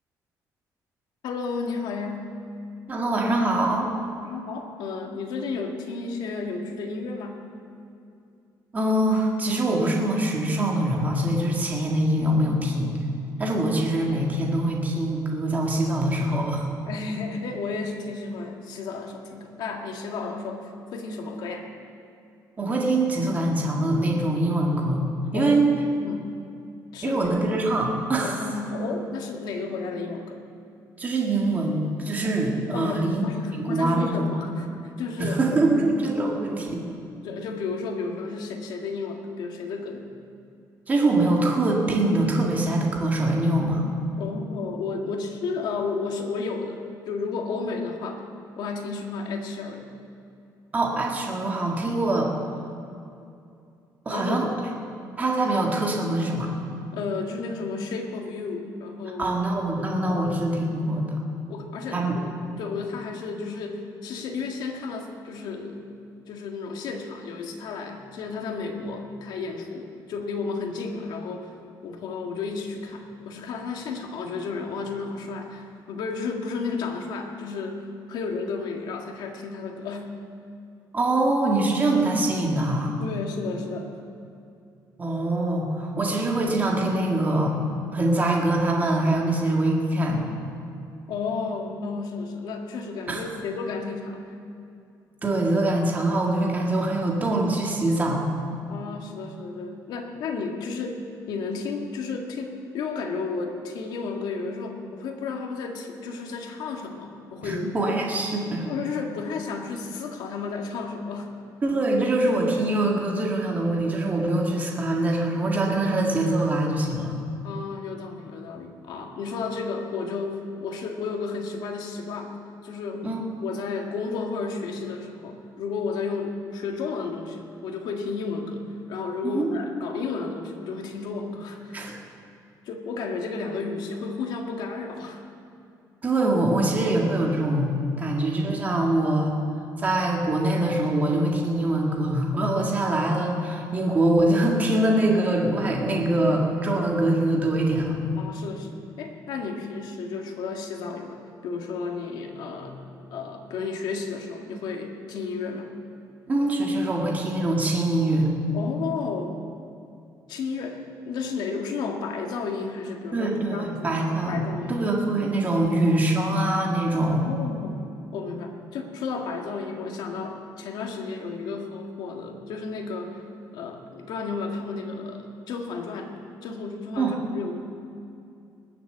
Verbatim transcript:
Hello，你好呀。Hello，晚上好。晚上好。嗯、你最近有听一些有趣的音乐吗？嗯、其实我不是那么时尚的人嘛，所以就是前沿的音乐我没有听。但是我其实每天都会听歌，在我洗澡的时候。哎，我也是挺喜欢洗澡的时候听歌。那你洗澡的时候会听什么歌呀？我会听节奏感很强的那种英文歌，因哦，为嗯，是哪？因为我能跟着唱。哦，那是哪个国家的英文歌？就是英文，就是呃哦，英文美国那在说啊这种 什么？就是这种问题。就就比如说，比如说是谁谁的英文歌，比如谁的歌呢？其实我没有特定的特别喜爱的歌手，你有吗？哦，我我其实呃，我我是我有的。就如果欧美的话，我还挺喜欢 Ed Sheeran 的。哦，actually，我好像听过，我好像他他比较有特色的歌是什么？呃，就那个什么 Shape of You，然后。哦，那我那那我是听过的。我而且他对我觉得他还是就是是是因为先看了就是就是那种现场，有一次他来之前他在美国开演出，就离我们很近嘛，然后我朋友我就一起去看，我是看了他现场，我觉得这个人哇真的好帅，不不是就是不是那个长得帅，就是很有人格魅力，然后才开始听他的歌。哦，你是这样被他吸引的啊？对，是的，是的。哦，我其实会经常听那个盆栽哥他们，还有那些 Weekend。哦哦，是的，是的，那确实感觉就是节奏感挺强的。对，节奏感很强的话，我就会感觉我很有动力去洗澡。啊，是的，是的，对。那那你就是你能听，就是听，因为我感觉我听英文歌，有的时候我会不知道他们在听，就是在唱什么，我会有一我点，也是。或者就是不太想去思考他们在唱什么。对，这就是我听英文歌最重要的目的，就是我不用去思考他们在唱什么，我只要跟着他的节奏来就行了。嗯，有道理，有道理啊！你说到这个，我就我是我有个很奇怪的习惯，就是嗯，我在工作或者学习的时候，如果我在用学中文的东西，我就会听英文歌；然后如果我在搞英文的东西，我就会听中文歌。就我感觉这个两个语系会互相不干扰。对，我我其实也会有这种感觉，就像我在国内的时候，我就会听英文歌，然后我现在来了英国，我就听的那个外那个中文歌听的多一点了。啊，是的，是的。哎，那你平时就除了洗澡以外，比如说你呃呃，比如你学习的时候，你会听音乐吗？嗯，学习的时候我会听那种轻音乐。哦，轻音乐，那是哪种？是那种白噪音，还是比如说对对，白白噪音？对，会那种雨声啊那种。哦，我明白。就说到白噪音，我想到前段时间有一个很火的，就是那个呃，不知道你有没有看过那个《甄嬛传》《甄嬛甄嬛传》哦，六》。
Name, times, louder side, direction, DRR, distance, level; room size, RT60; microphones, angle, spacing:
voice 1, 1.2-2.3 4.2-7.4 16.9-21.6 25.3-25.6 25.8-26.3 26.9-27.3 28.2-30.4 32.7-34.7 35.0-35.4 35.7-36.4 37.2-40.0 44.2-48.2 48.6-50.0 54.1-54.5 56.9-59.4 59.8-60.6 61.5-65.8 66.3-71.5 71.8-77.8 78.1-80.1 83.0-83.9 91.1-94.2 98.7-107.9 108.7-111.4 117.4-123.1 123.4-128.6 128.9-131.9 132.7-135.2 148.1-152.8 153.1-155.7 158.5-159.4 160.3-164.0 164.3-164.8 165.6-165.8 167.2-167.9 168.1-173.2 173.5-176.1 176.4-177.5, left 4 dB, 75° left, 2 dB, 1.8 m, -32 dB
voice 2, 2.9-3.9 8.7-13.0 13.4-16.7 22.6-25.1 25.3-25.6 27.0-28.5 31.0-33.2 33.5-34.4 35.2-36.8 40.9-43.9 50.7-52.3 54.1-54.5 55.2-56.5 59.2-61.3 61.9-62.2 80.9-82.9 85.0-87.5 87.9-90.3 93.1-93.2 95.2-98.2 107.4-108.7 111.6-117.2 123.0-123.2 129.2-129.5 131.7-132.0 136.0-139.3 139.8-148.0 156.3-158.3 163.1-167.2 177.0-177.1, right 1 dB, 25° right, -1 dB, 1.8 m, -24 dB
20.0 x 7.3 x 7.9 m, 2.5 s
cardioid pair, 165°, 7 cm